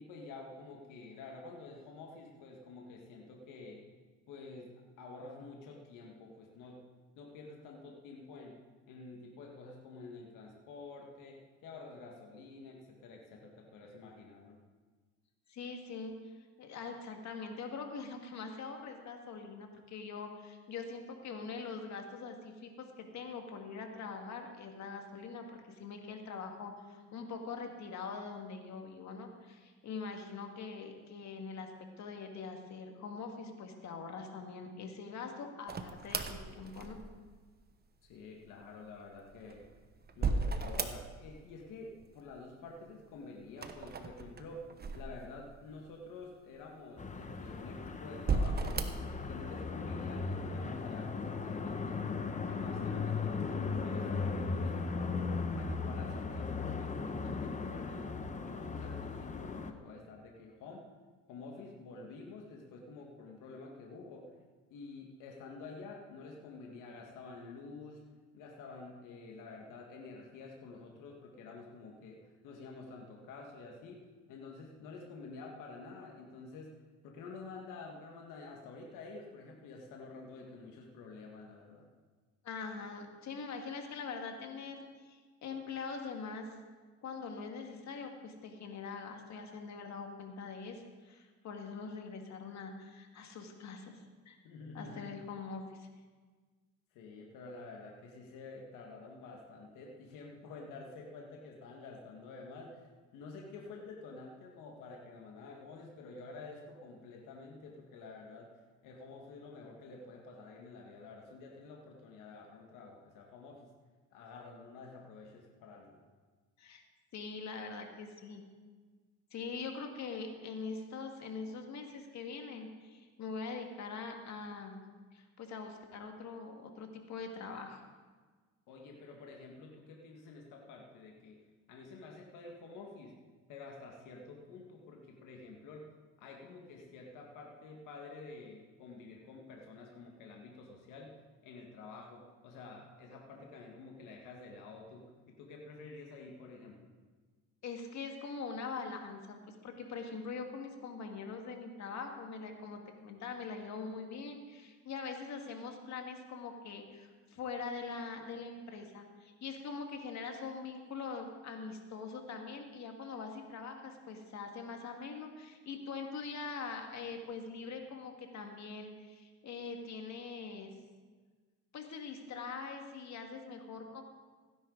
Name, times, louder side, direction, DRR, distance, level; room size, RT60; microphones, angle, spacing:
voice 1, 0.0-3.8 4.3-6.8 7.2-8.6 8.9-14.6 38.0-39.6 40.2-44.7 44.9-48.8 49.3-52.0 52.3-60.8 61.3-64.3 64.7-68.0 68.3-74.0 74.3-76.8 77.0-81.9 94.4-95.2 96.9-102.8 103.1-108.5 108.8-113.7 114.1-116.0 128.7-131.4 131.7-133.2 133.5-135.9 136.2-146.9, left 3 dB, 75° left, 1 dB, 1.8 m, -49 dB
voice 2, 15.5-31.7 32.0-37.0 82.4-86.5 87.0-94.4 94.7-95.9 116.6-116.8 117.1-118.4 119.3-124.8 125.1-127.8 147.6-149.4 149.6-170.7 171.7-174.0, left 5 dB, 60° left, 3 dB, 2.1 m, -43 dB
sound 1, 35.7-37.3 39.2-41.4 41.7-42.4 43.5-45.6 46.2-46.3 47.1-47.7 48.2-49.1, right 3 dB, 30° right, 1.1 m, -36 dB
sound 2, 47.0-59.7, left 4 dB, 25° left, 1.0 m, -37 dB
16.0 x 10.0 x 4.0 m, 1.4 s
supercardioid pair, 80°, 32 cm